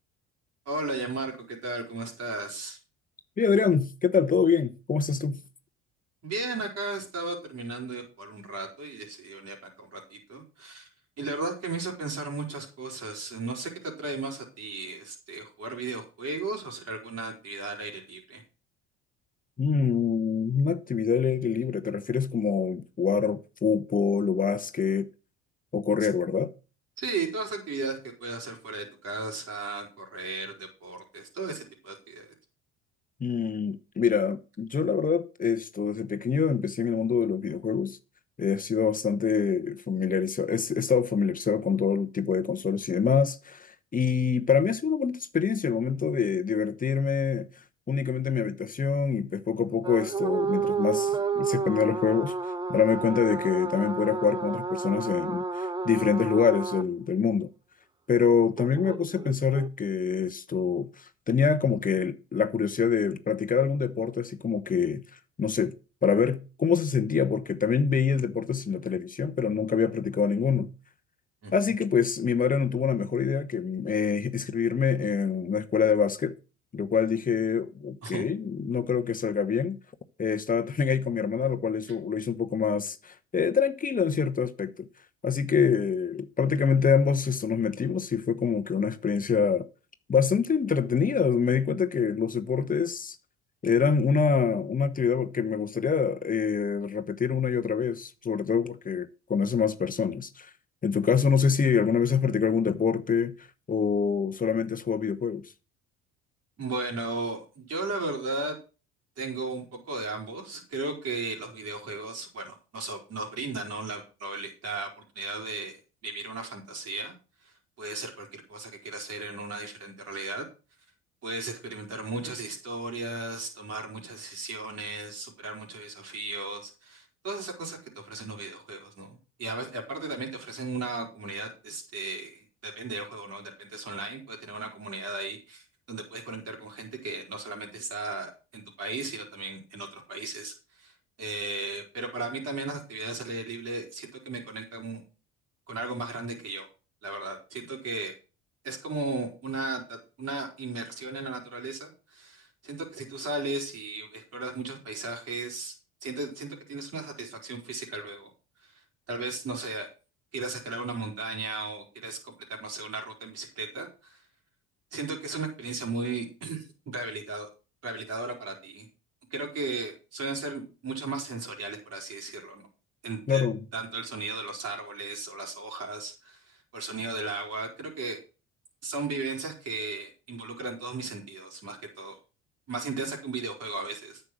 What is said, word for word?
Hola, ya Marco, ¿qué tal? ¿Cómo estás? Bien, Adrián, ¿qué tal? ¿Todo bien? ¿Cómo estás tú? Bien, acá estaba terminando de jugar un rato y decidí venir acá un ratito. Y la verdad es que me hizo pensar muchas cosas. No sé qué te atrae más a ti, este, jugar videojuegos o hacer alguna actividad al aire libre. Mm, una actividad al aire libre, ¿te refieres como jugar fútbol o básquet o correr, verdad? Sí, todas las actividades que puedas hacer fuera de tu casa, correr, deportes, todo ese tipo de actividades. Mm, mira, yo la verdad, esto, desde pequeño empecé en el mundo de los videojuegos. He sido bastante familiarizado, he, he estado familiarizado con todo el tipo de consolas y demás. Y para mí ha sido una bonita experiencia el momento de divertirme únicamente en mi habitación y pues poco a poco esto, mientras más se expandían los juegos, darme cuenta de que también podría jugar con otras personas en diferentes lugares del, del mundo. Pero también me puse a pensar que esto tenía como que la curiosidad de practicar algún deporte, así como que, no sé, para ver cómo se sentía, porque también veía deportes en la televisión, pero nunca había practicado ninguno. Así que pues mi madre no tuvo una mejor idea que eh, inscribirme en una escuela de básquet, lo cual dije, ok, Ujú. no creo que salga bien. Eh, estaba también ahí con mi hermana, lo cual eso, lo hizo un poco más eh, tranquilo en cierto aspecto. Así que prácticamente ambos esto, nos metimos y fue como que una experiencia bastante entretenida. Me di cuenta que los deportes eran una, una actividad que me gustaría eh, repetir una y otra vez, sobre todo porque conoce más personas. En tu caso, no sé si alguna vez has practicado algún deporte o solamente has jugado videojuegos. Bueno, yo la verdad tengo un poco de ambos. Creo que los videojuegos, bueno, nos, o- nos brindan, ¿no? La, probabili- la oportunidad de vivir una fantasía. Puede ser cualquier cosa que quieras hacer en una diferente realidad. Puedes experimentar muchas historias, tomar muchas decisiones, superar muchos desafíos, todas esas cosas que te ofrecen los videojuegos, ¿no? Y a veces- aparte también te ofrecen una comunidad, este, depende del juego, ¿no? De repente es online, puedes tener una comunidad ahí donde puedes conectar con gente que no solamente está en tu país, sino también en otros países. Eh, pero para mí también las actividades al aire libre siento que me conectan con algo más grande que yo, la verdad. Siento que es como una, una inmersión en la naturaleza. Siento que si tú sales y exploras muchos paisajes, siento, siento que tienes una satisfacción física luego. Tal vez, no sé, quieras escalar una montaña o quieras completar, no sé, una ruta en bicicleta. Siento que es una experiencia muy rehabilitado, rehabilitadora para ti. Creo que suelen ser mucho más sensoriales, por así decirlo, ¿no? Entre Claro, tanto el sonido de los árboles o las hojas o el sonido del agua. Creo que son vivencias que involucran todos mis sentidos, más que todo. Más intensa que un videojuego a veces.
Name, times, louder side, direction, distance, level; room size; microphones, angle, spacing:
voice 1, 0.6-2.8 6.2-10.9 11.2-18.4 26.0-26.1 27.0-32.3 71.4-71.5 76.9-77.1 78.0-78.2 106.6-108.6 109.2-115.8 116.0-117.1 117.4-120.5 121.2-145.0 145.7-146.7 147.0-148.1 148.6-155.7 156.0-158.3 158.6-159.9 160.3-164.2 164.9-167.5 167.8-168.9 169.3-172.6 173.0-173.4 173.7-178.2 178.8-182.2 182.7-184.2, right 3 dB, 55° right, 4.8 m, -35 dB
voice 2, 3.4-5.4 19.6-25.1 25.7-26.5 33.2-38.0 38.4-47.5 47.9-57.5 58.1-65.0 65.4-65.7 66.0-70.7 71.5-76.3 76.7-79.8 80.2-84.9 85.2-89.7 90.1-93.2 93.6-100.5 100.8-103.4 103.7-105.4 173.3-173.6, left 6 dB, 25° left, 1.0 m, -26 dB
sound 1, 49.8-56.8 58.6-59.7, right 5 dB, 15° right, 0.6 m, -31 dB
9.6 x 6.8 x 6.2 m
hypercardioid pair, 75°, 31 cm